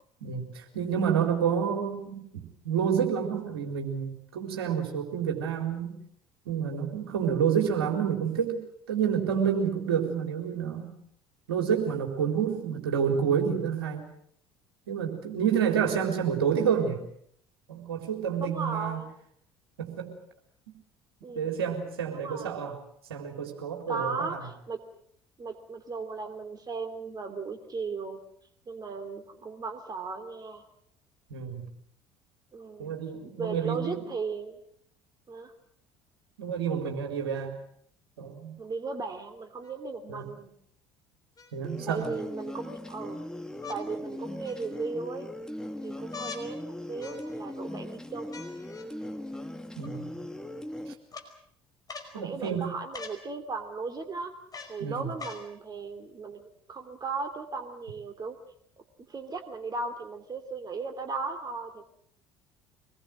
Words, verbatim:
Ừ. Nhưng nhưng mà nó nó có logic lắm không? Tại vì mình cũng xem một số phim Việt Nam nhưng mà nó cũng không được logic cho lắm nên mình không thích. Tất nhiên là tâm linh thì cũng được nhưng mà nếu như nó logic mà nó cuốn hút mà từ đầu đến cuối thì rất hay. Nhưng mà như thế này chắc là xem xem buổi tối thích hơn nhỉ? Có, có chút tâm Đúng linh ma. rồi. Thế Ừ, xem xem đúng này có sợ rồi. không? Xem này có có bắt có ổn không nào? mặc mặc mặc dù là mình xem vào buổi chiều nhưng mà cũng vẫn sợ nha. Ừ. Ừ. Đúng là đi đúng Về là đi, logic đi thì hả? đúng là đi một mình hay đi với ai? Có. Mình đi với bạn, mình không dám đi một mình. À, thế là tại sợ. vì mình cũng ừ tại vì mình cũng nghe review ấy thì cũng hơi rén một xíu nên là rủ bạn đi chung. Hồi nãy bạn có Phim. hỏi mình về cái phần logic á, thì đối với Ừ. mình thì mình không có chú tâm nhiều, kiểu phim dắt mình đi đâu thì mình sẽ suy nghĩ ra tới đó thôi, thì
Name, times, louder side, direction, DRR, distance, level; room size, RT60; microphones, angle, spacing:
voice 1, 0.2-6.0 6.5-8.6 8.9-10.9 11.5-14.1 14.9-17.0 17.7-19.0 19.8-20.1 21.3-22.8 23.1-24.4 31.3-31.7 32.8-34.0 36.4-37.6 38.2-38.5 40.1-40.3 41.5-42.1 49.8-50.2 50.9-51.0 52.1-52.6 54.8-55.1, right 7 dB, 75° right, 3 dB, 4.0 m, -29 dB
voice 2, 18.4-19.1 21.2-21.6 22.1-22.5 23.9-24.8 25.4-28.2 28.7-30.6 32.5-33.0 33.4-34.6 35.3-35.5 38.6-40.5 41.9-43.2 43.7-45.3 45.8-48.4 52.1-54.3 54.7-58.4 59.1-61.8, right 4 dB, 30° right, 6 dB, 2.9 m, -36 dB
sound 1, 39.6-39.7 41.4-42.1 43.6-43.8 44.4-45.0 46.1-46.5 47.0-47.6 48.3-48.9 49.8-49.9 51.1-51.3 51.9-52.1 52.9-53.2 54.5-54.8 55.2-55.5 56.3-56.4, left 5 dB, 30° left, 5.0 m, -43 dB
sound 2, 41.6-50.9, left 1 dB, 5° left, 2.4 m, -39 dB
24.5 x 20.5 x 7.7 m, 0.67 s
figure-of-eight pair, 60°, 13 cm